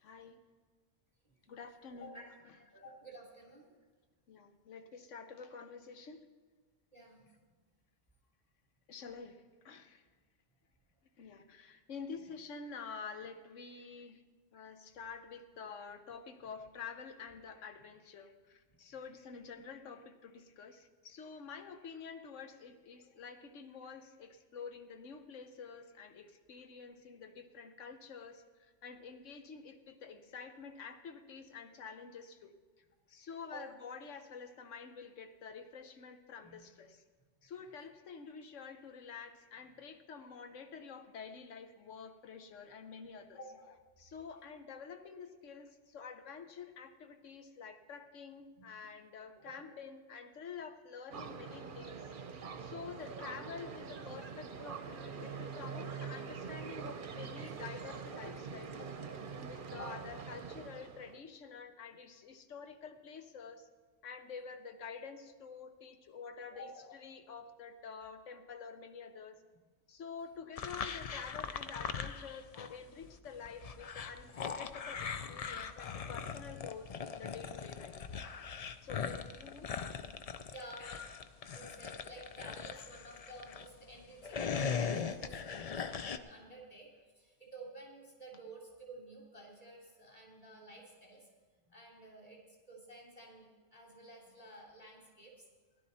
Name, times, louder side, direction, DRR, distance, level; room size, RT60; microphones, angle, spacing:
voice 1, 0.0-0.4 1.5-2.2 4.3-6.2 8.9-10.0 11.2-14.2 14.5-32.5 33.1-37.0 37.4-43.4 44.0-52.1 52.6-58.9 59.4-63.7 64.0-69.4 69.9-77.9 78.8-79.7 80.8-81.1 82.4-82.9, left 5 dB, 80° left, 7 dB, 1.2 m, -48 dB
voice 2, 1.9-3.7 6.9-7.3 33.4-33.6 36.4-36.6 43.4-43.5 48.6-48.7 49.4-49.5 58.8-58.9 59.4-59.9 66.5-66.7 73.9-74.0 77.5-77.6 80.5-81.0 81.5-91.3 91.6-95.5, right 1 dB, 30° left, -2 dB, 3.4 m, -52 dB
sound 1, 51.1-61.2, right 6 dB, 50° right, 0.8 m, -44 dB
sound 2, 70.6-72.8 73.0-83.7 84.1-86.2, left 6 dB, 60° left, 0.4 m, -40 dB
16.5 x 11.5 x 4.2 m, 1.4 s
omnidirectional pair, 1.3 m